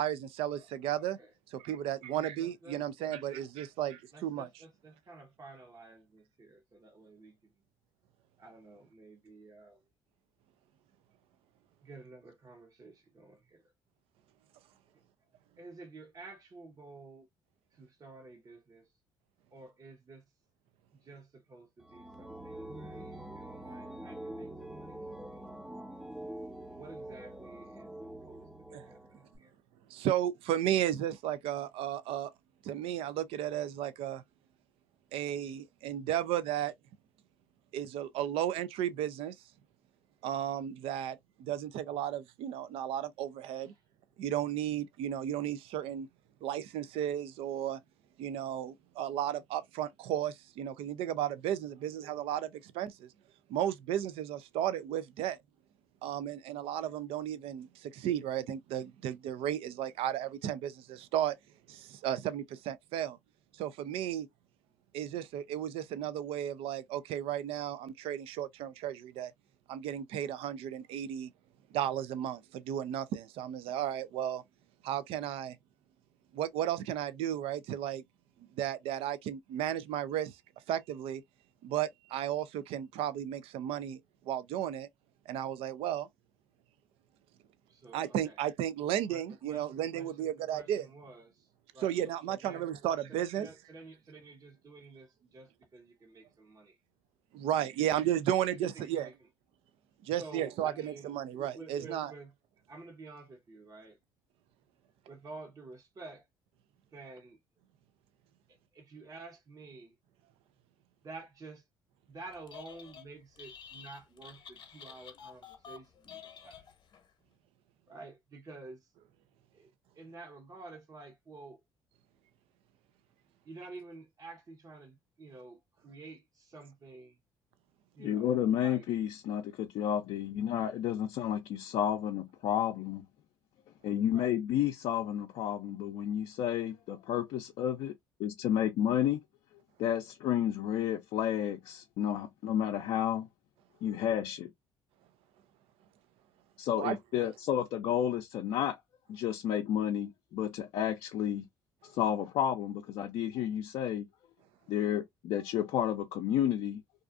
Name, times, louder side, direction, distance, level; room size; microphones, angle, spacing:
voice 1, 0.0-1.2 1.5-4.5 28.7-28.8 29.9-32.3 32.6-34.2 35.1-36.7 37.7-39.3 40.2-43.7 44.2-46.1 46.4-47.8 48.2-53.1 53.5-55.4 56.0-61.3 61.7-63.2 63.6-64.3 64.9-69.3 69.7-71.3 71.7-74.4 74.8-75.6 76.3-78.0 78.6-80.3 80.7-81.2 81.6-84.0 84.3-84.9 85.3-86.1 87.9-90.9 91.8-93.5 97.3-99.1 100.1-102.1 146.7-147.0, right 11 dB, 75° right, 0.4 m, -34 dB
voice 2, 0.9-1.3 2.1-3.2 4.1-7.4 8.4-9.8 11.8-13.6 15.6-17.3 17.7-18.9 19.5-20.2 21.0-25.0 25.3-25.4 26.7-29.5 43.6-43.8 87.7-88.3 89.1-91.5 91.7-92.6 93.1-96.8 97.8-98.0 98.5-99.1 100.2-102.3 102.7-104.0 105.1-106.2 106.9-107.4 108.5-109.9 111.0-111.6 112.1-116.6 117.9-118.9 119.5-121.6 123.4-127.2 127.9-128.9 134.1-134.4, right 3 dB, 35° right, 0.8 m, -51 dB
sound 1, 21.8-29.4, right 1 dB, 5° right, 0.4 m, -45 dB
Telephone, 112.3-113.1 113.4-117.1, left 7 dB, 50° left, 0.8 m, -50 dB
voice 3, 128.0-133.1 133.8-137.9 138.2-139.2 139.8-143.3 143.8-144.5 146.6-148.8 149.1-151.4 151.8-154.1 154.7-156.8, left 10 dB, 70° left, 0.4 m, -31 dB
2.4 x 2.4 x 2.4 m
supercardioid pair, 70°, 10 cm